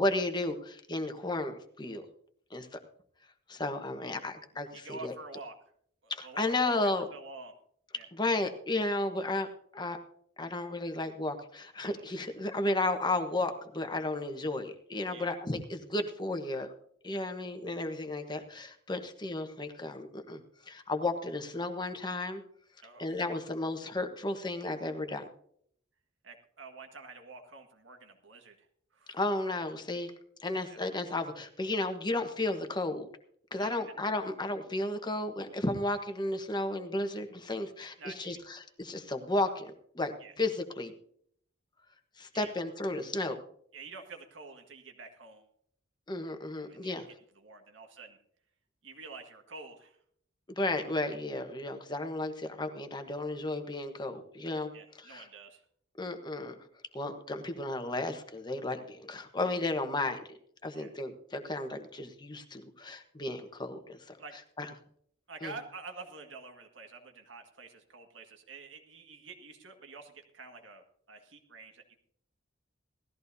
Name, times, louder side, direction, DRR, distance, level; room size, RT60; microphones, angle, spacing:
voice 1, 0.0-2.1 2.5-2.8 3.5-5.2 6.1-7.1 8.1-10.0 10.4-16.7 17.0-20.4 20.7-22.4 23.0-25.2 29.1-30.1 30.4-33.1 33.5-40.9 42.2-43.4 46.1-47.1 50.5-54.7 54.9-55.3 56.0-56.6 56.9-64.2 64.6-64.7 65.4-65.5, left 2 dB, 25° left, 7 dB, 1.2 m, -33 dB
voice 2, 4.7-5.6 6.0-7.5 7.9-8.1 15.1-15.3 17.2-17.4 22.8-23.1 26.2-28.7 28.9-29.2 30.7-30.8 33.5-33.9 38.0-38.4 40.2-40.3 42.3-42.5 43.7-45.5 46.5-48.2 48.8-50.0 54.7-55.6 60.7-60.9 64.2-64.3 65.3-72.0, right 3 dB, 80° right, 4 dB, 1.8 m, -48 dB
18.0 x 14.0 x 2.7 m, 0.65 s
head